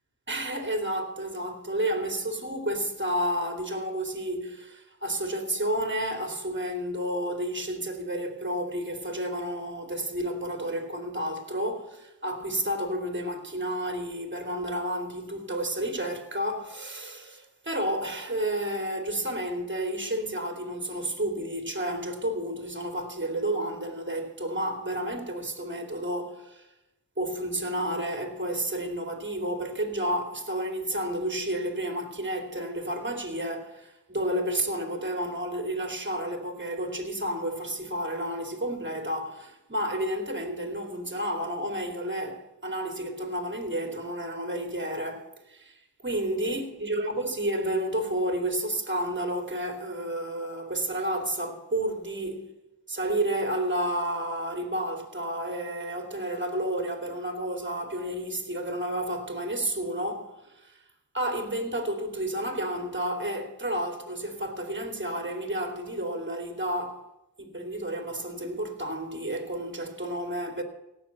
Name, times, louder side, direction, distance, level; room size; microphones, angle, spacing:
voice 1, 0.3-26.7 27.2-52.5 52.9-60.8 61.1-67.1 67.4-70.6, right 1 dB, 25° right, 3.0 m, -31 dB
17.0 x 7.0 x 7.3 m
supercardioid pair, 45°, 43 cm